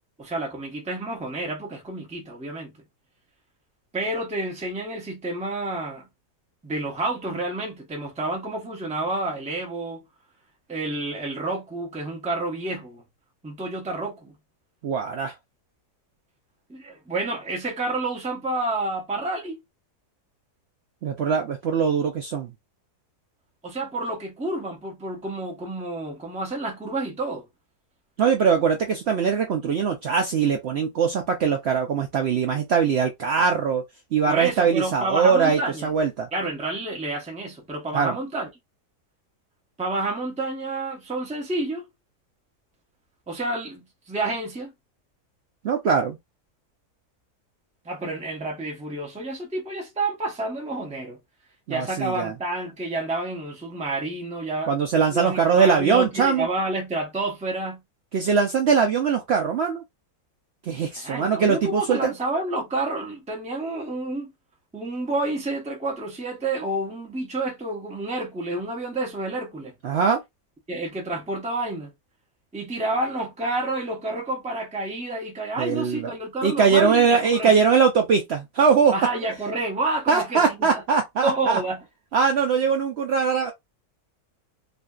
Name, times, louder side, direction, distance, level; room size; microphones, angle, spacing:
voice 1, 0.2-2.7 3.9-6.1 6.6-10.0 10.7-13.0 13.4-14.4 16.7-19.6 23.6-27.5 34.3-35.9 36.3-38.5 39.8-41.8 43.3-44.7 47.8-51.2 51.7-54.7 55.1-57.8 61.0-64.3 64.7-69.7 70.7-71.9 72.5-77.6 78.9-80.8 81.2-81.8, right 2 dB, 10° right, 0.3 m, -29 dB
voice 2, 14.8-15.3 21.0-22.5 28.2-33.8 34.1-36.3 37.9-38.1 45.6-46.2 51.7-52.3 54.7-56.5 58.1-59.8 60.7-62.1 69.8-70.2 75.6-76.1 76.4-78.9 80.1-81.6 82.1-83.5, right 6 dB, 90° right, 0.5 m, -21 dB
2.6 x 2.5 x 2.3 m
omnidirectional pair, 1.7 m